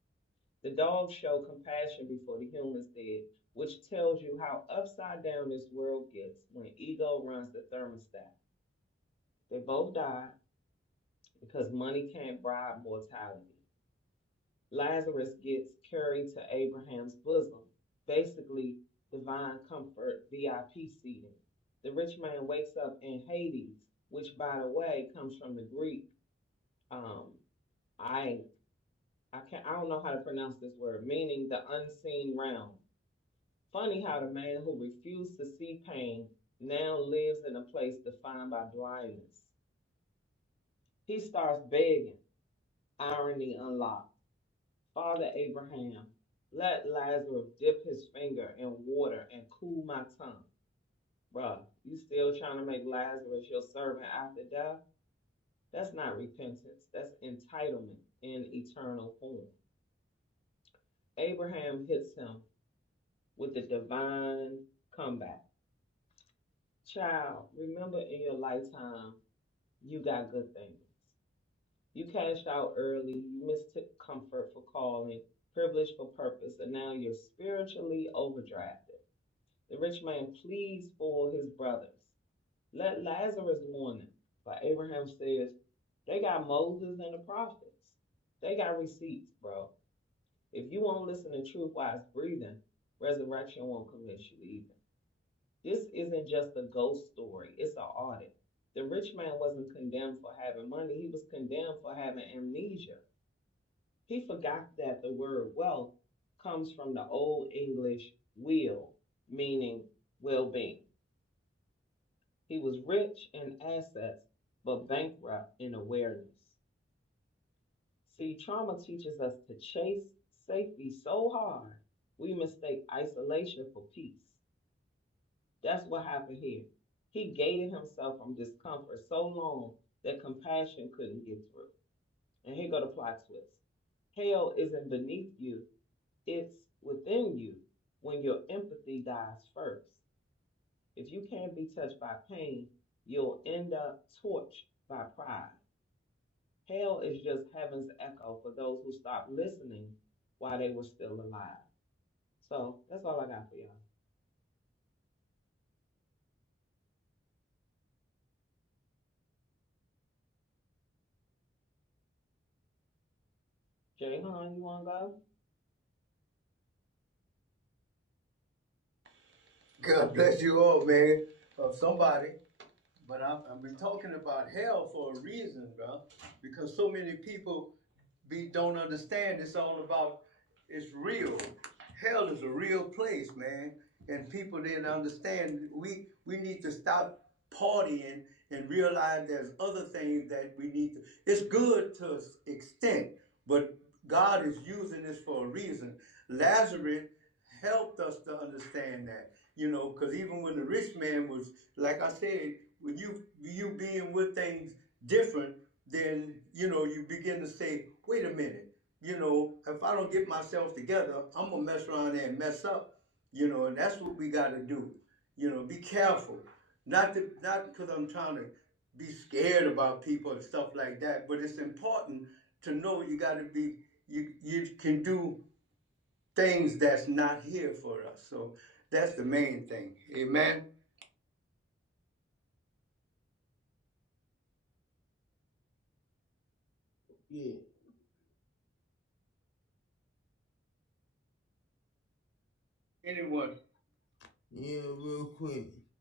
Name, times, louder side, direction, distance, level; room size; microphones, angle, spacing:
voice 1, 0.6-3.2 3.6-8.3 9.5-10.3 11.5-13.4 14.7-15.6 15.9-17.7 18.1-18.7 19.1-21.3 21.8-23.8 24.1-26.0 26.9-27.4 28.0-28.5 29.3-32.8 33.7-36.3 36.6-39.2 41.1-42.1 43.0-44.0 45.0-46.1 46.5-50.4 51.3-54.8 55.7-58.0 58.2-59.5 61.2-62.4 63.4-64.6 64.9-65.4 66.9-69.2 69.8-70.8 71.9-74.5 74.7-75.2 75.6-78.8 79.7-81.9 82.7-84.1 84.5-85.5 86.1-87.5 88.4-89.7 90.5-92.6 93.0-94.6 95.6-98.3 98.8-103.0 104.1-105.9 106.4-108.1 108.4-108.9 109.3-109.9 110.2-110.8 112.5-114.1 114.6-116.3 118.2-120.0 120.5-121.7 122.2-124.1 125.6-126.7 127.1-129.7 130.0-131.6 132.4-133.4 134.2-135.6 136.3-136.5 136.8-137.6 138.0-139.8 141.0-142.7 143.1-143.9 144.2-144.6 144.9-145.5 146.7-149.9 150.4-151.6 152.5-153.7 164.0-165.2, left 2 dB, 30° left, 0.4 m, -36 dB
voice 2, 169.8-171.2 171.6-172.3 173.1-177.6 178.2-180.2 180.7-181.5 181.8-183.7 184.1-187.1 187.5-188.2 188.5-193.1 193.5-193.7 194.0-195.9 196.3-197.0 197.5-199.2 199.6-201.5 201.8-204.7 205.0-205.5 205.9-208.6 209.0-212.8 213.3-214.9 215.4-216.5 216.9-218.5 218.9-222.3 222.6-223.7 224.1-225.4 226.4-230.6 243.0-243.6, right 2 dB, 75° right, 0.7 m, -32 dB
voice 3, 237.3-237.9 244.2-245.8, left 2 dB, 85° left, 0.5 m, -41 dB
3.9 x 2.4 x 2.3 m
head